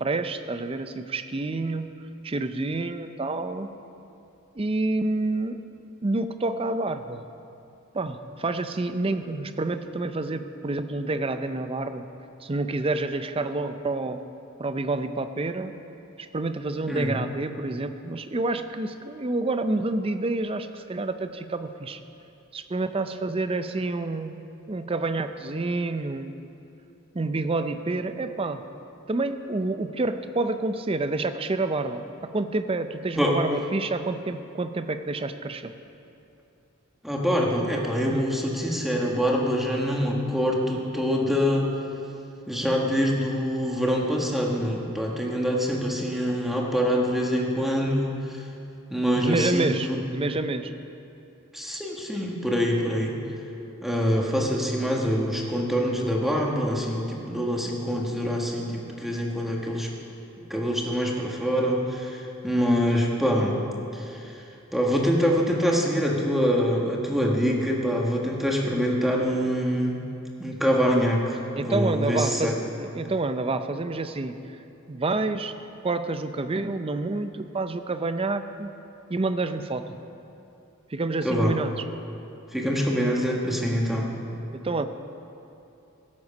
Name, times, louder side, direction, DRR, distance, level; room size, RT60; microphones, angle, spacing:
voice 1, 0.0-1.9 2.2-3.7 4.6-5.6 6.0-7.2 7.9-12.0 12.4-14.2 14.6-15.7 16.2-22.0 22.5-26.3 27.1-28.6 29.1-35.7 38.1-38.3 49.2-50.7 71.6-74.3 74.9-75.5 75.8-78.7 79.1-79.8 80.9-81.7 84.5-84.8, right 2 dB, 25° right, 10 dB, 0.5 m, -28 dB
voice 2, 37.0-41.7 42.5-48.5 48.9-50.0 51.5-53.2 53.8-59.9 60.5-63.6 63.9-64.4 64.7-70.0 70.4-72.5 81.2-81.5 82.5-84.1, equal, ahead, -2 dB, 1.4 m, -25 dB
17.5 x 7.9 x 5.4 m, 2.7 s
head